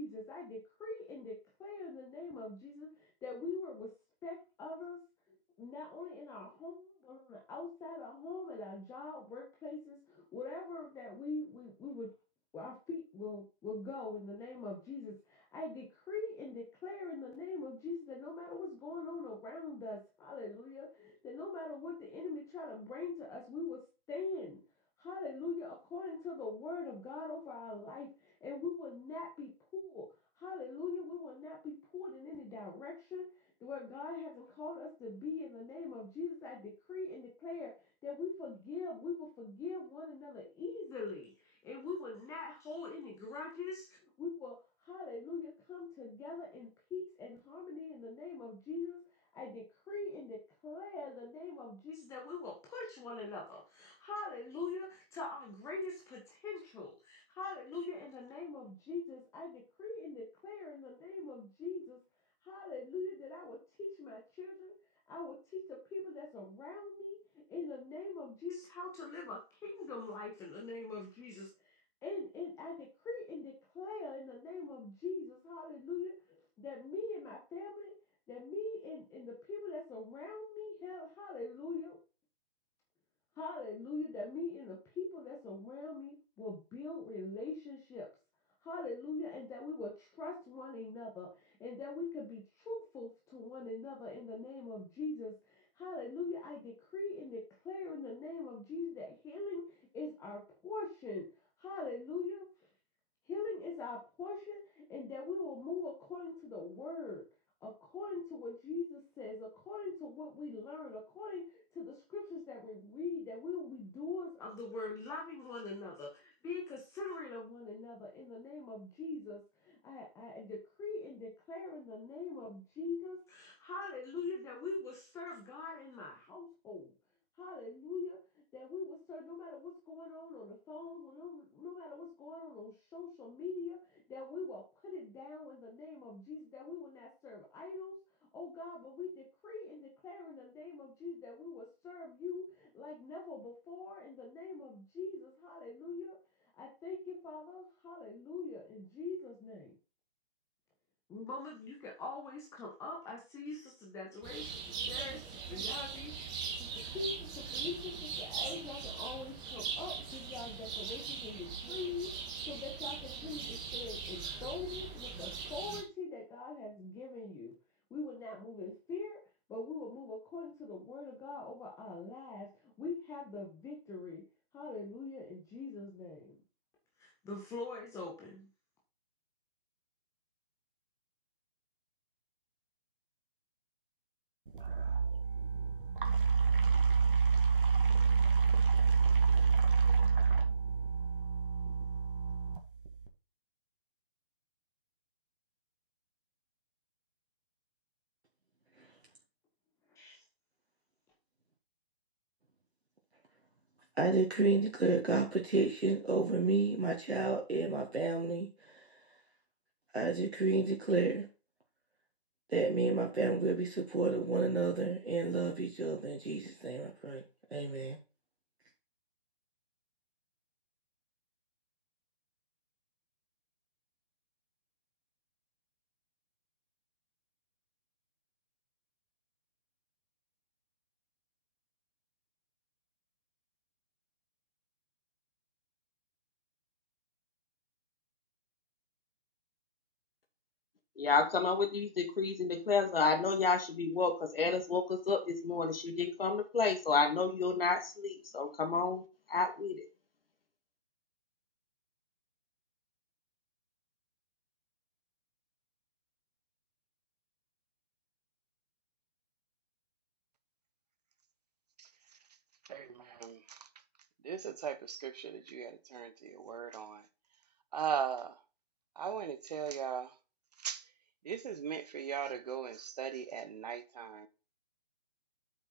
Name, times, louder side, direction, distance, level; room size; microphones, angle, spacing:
voice 1, 0.0-3.9 4.2-5.0 5.3-12.1 12.5-23.8 24.1-24.6 25.0-30.1 30.4-33.3 33.6-37.7 38.0-44.6 44.8-49.0 49.3-62.0 62.4-64.7 65.1-67.2 67.5-71.7 72.0-77.9 78.3-82.0 83.4-88.1 88.6-101.3 101.6-102.5 103.3-107.2 107.6-126.9 127.4-138.0 138.3-146.2 146.5-149.7 151.1-156.3 156.6-162.1 162.5-167.5 167.9-169.2 169.5-174.2 174.5-176.4 177.0-178.5 199.9-200.2, left 3 dB, 10° left, 1.6 m, -43 dB
sound 1, 154.2-165.8, right 6 dB, 15° right, 1.7 m, -41 dB
sound 2, 184.5-193.1, right 5 dB, 55° right, 2.2 m, -28 dB
voice 2, 204.0-208.9 209.9-211.3 212.5-217.2 217.5-218.0, right 3 dB, 85° right, 2.0 m, -31 dB
voice 3, 241.0-249.0 249.3-249.9, left 4 dB, 65° left, 2.4 m, -31 dB
voice 4, 262.6-263.7 264.2-267.1 267.7-268.4 269.0-270.1 270.6-270.9 271.2-274.3, right 8 dB, 40° right, 1.0 m, -39 dB
8.6 x 6.5 x 4.3 m
figure-of-eight pair, 145°, 31 cm